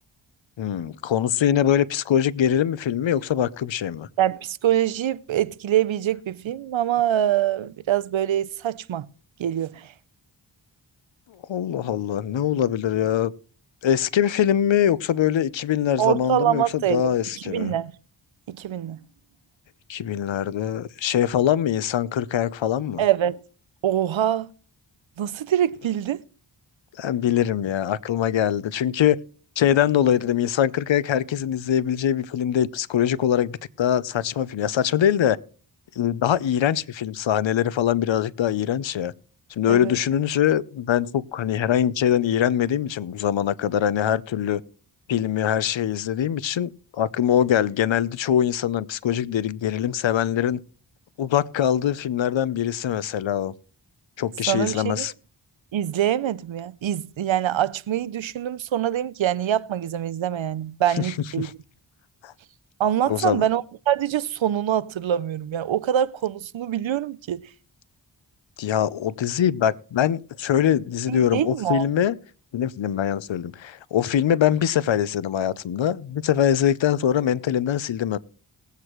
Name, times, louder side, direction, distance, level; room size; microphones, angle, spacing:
voice 1, 0.6-4.1 11.5-13.3 13.8-17.7 19.9-23.0 27.0-29.2 29.6-35.4 36.0-39.1 39.5-44.6 45.1-50.6 51.2-53.5 54.2-55.1 61.0-61.5 62.2-62.3 63.1-63.4 68.6-72.2 72.5-78.2, left 10 dB, 75° left, 0.6 m, -23 dB
voice 2, 4.2-9.1 9.4-9.9 16.0-17.9 18.5-19.0 23.0-23.4 23.8-24.5 25.2-26.2 39.7-40.0 54.5-55.1 55.7-61.5 62.8-67.4 71.1-71.9, right 11 dB, 80° right, 0.6 m, -24 dB
19.5 x 8.1 x 3.0 m
cardioid pair, 45°, 46 cm